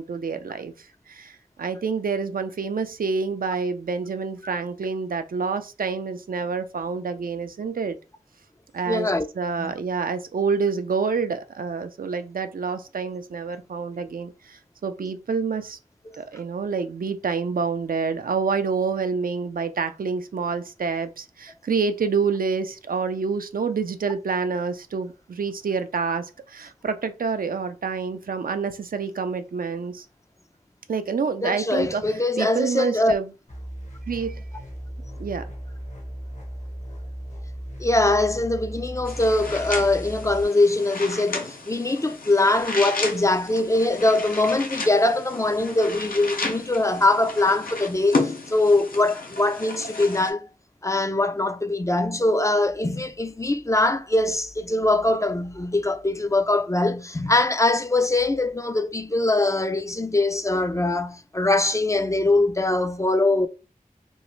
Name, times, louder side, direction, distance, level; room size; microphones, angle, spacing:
voice 1, 0.0-8.0 8.7-9.1 9.4-15.8 16.2-30.1 30.9-32.1 32.4-33.3 34.1-34.4 35.2-35.4, right 5 dB, 75° right, 0.4 m, -27 dB
voice 2, 8.9-9.3 9.6-9.7 31.4-33.1 37.8-50.5 50.8-63.5, left 2 dB, 20° left, 0.3 m, -22 dB
sound 1, 33.5-40.4, equal, 55° left, 0.9 m, -36 dB
sound 2, 39.1-50.3, left 3 dB, 75° left, 0.7 m, -33 dB
3.1 x 2.4 x 3.1 m
wide cardioid pair, 50°, 15 cm